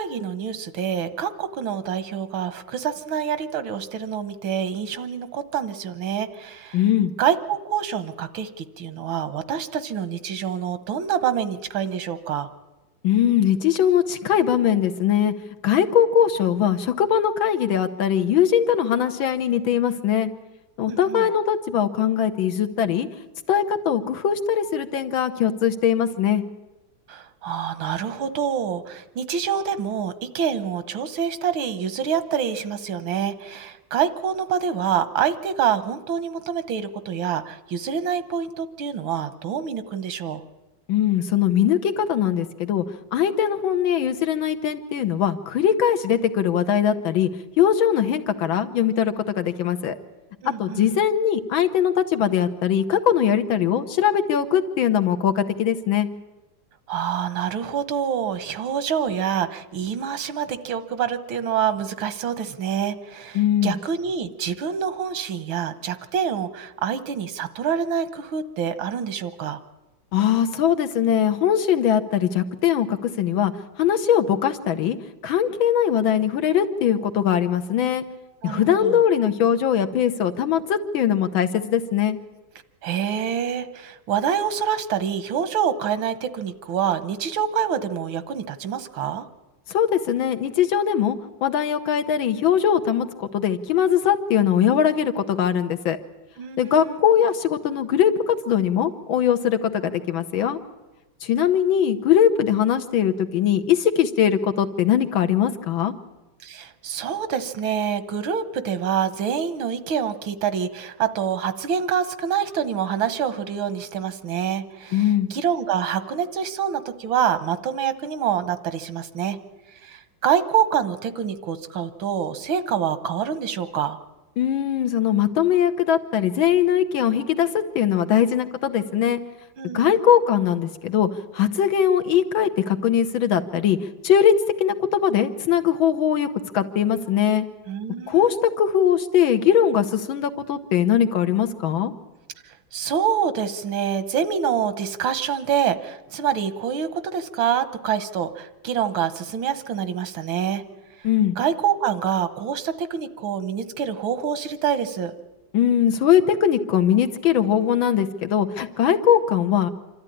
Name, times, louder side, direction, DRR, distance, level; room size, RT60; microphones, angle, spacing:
voice 1, 0.0-6.8 7.2-12.5 20.9-21.3 27.1-40.4 50.4-50.9 56.9-69.6 78.4-79.0 82.8-89.3 96.4-96.9 106.4-119.4 119.8-124.0 129.6-129.9 137.7-138.3 142.7-150.6 151.4-155.1, right 8 dB, 85° right, 13 dB, 1.9 m, -26 dB
voice 2, 6.7-7.1 13.0-15.3 15.6-20.3 20.8-23.1 23.5-26.4 40.9-42.8 43.1-47.3 47.6-49.9 50.6-56.1 63.4-63.8 70.1-73.5 73.8-75.0 75.2-78.0 78.4-82.2 89.7-96.0 96.6-100.6 101.2-105.9 114.9-115.3 124.4-129.2 129.7-131.1 131.3-133.8 134.0-134.3 134.6-136.3 136.5-137.5 138.1-141.9 151.0-151.4 155.5-159.7, left 9 dB, 90° left, 9 dB, 1.9 m, -21 dB
26.0 x 13.5 x 10.0 m, 1.1 s
omnidirectional pair, 2.1 m